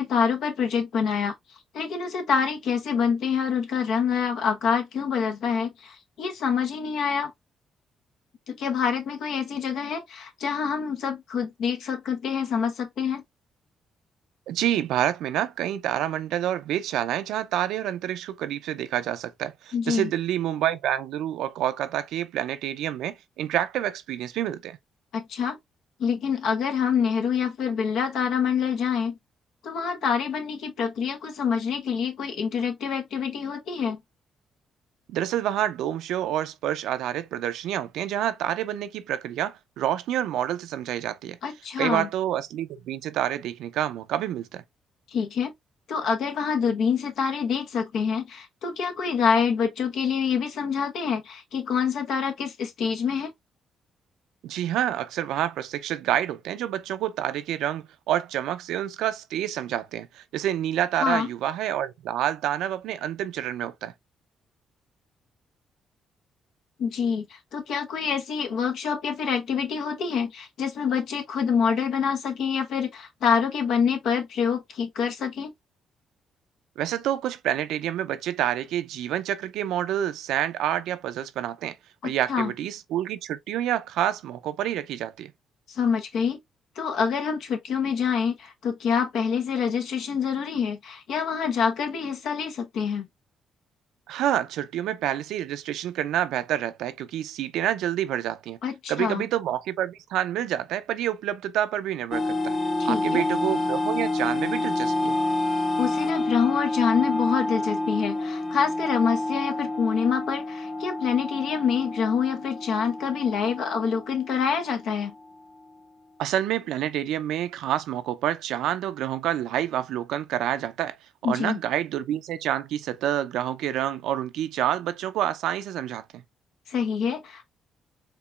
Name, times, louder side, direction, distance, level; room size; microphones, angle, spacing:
voice 1, 0.0-1.3 1.7-7.3 8.5-13.2 19.7-20.1 25.1-25.6 26.0-29.2 29.6-34.0 41.4-42.1 45.1-45.5 45.9-53.3 61.0-61.3 66.8-75.5 82.0-82.5 85.7-86.4 86.8-93.1 98.6-99.2 102.8-103.2 105.8-115.1 121.2-121.6 126.7-127.4, left 6 dB, 75° left, 0.9 m, -26 dB
voice 2, 14.5-24.8 35.1-41.4 41.8-44.6 54.4-63.9 76.8-81.8 82.0-85.3 94.1-98.6 98.9-102.6 102.8-105.2 116.2-121.0 121.2-126.2, right 11 dB, 85° right, 0.5 m, -28 dB
sound 1, 102.1-115.2, left 2 dB, 30° left, 0.7 m, -28 dB
4.6 x 2.9 x 2.3 m
cardioid pair, 90°, 0 cm